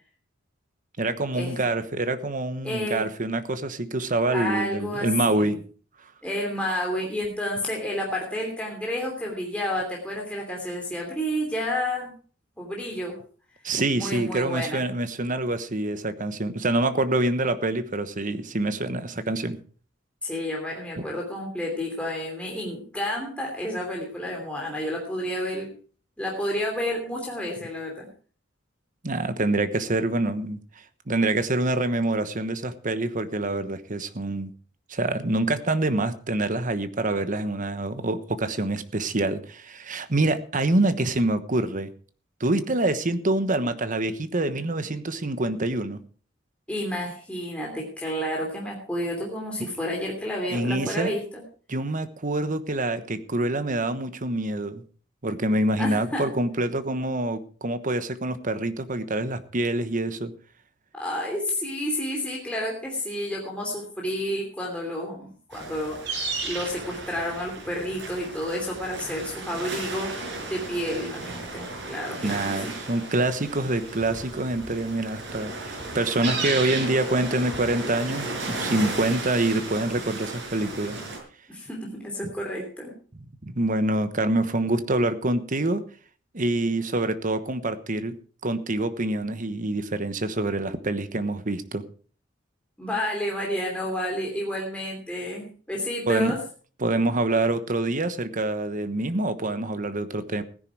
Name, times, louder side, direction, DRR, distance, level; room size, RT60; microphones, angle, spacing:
voice 1, 1.0-5.6 13.6-19.6 29.0-30.6 31.1-34.5 34.9-41.9 42.4-46.0 50.5-51.1 51.7-54.8 55.2-60.3 72.2-81.0 83.4-85.8 86.3-88.2 88.4-91.8 96.1-96.4 96.8-100.4, right 2 dB, 45° right, 11 dB, 1.2 m, -26 dB
voice 2, 2.6-3.0 4.3-5.6 6.2-12.1 12.6-13.2 13.9-14.8 20.2-25.7 26.2-28.1 46.7-51.4 55.8-56.3 60.9-72.7 81.5-82.9 92.8-96.4, left 1 dB, 5° left, -2 dB, 3.0 m, -30 dB
sound 1, 65.5-81.2, right 3 dB, 65° right, 5.8 m, -34 dB
16.0 x 10.5 x 4.7 m, 0.41 s
head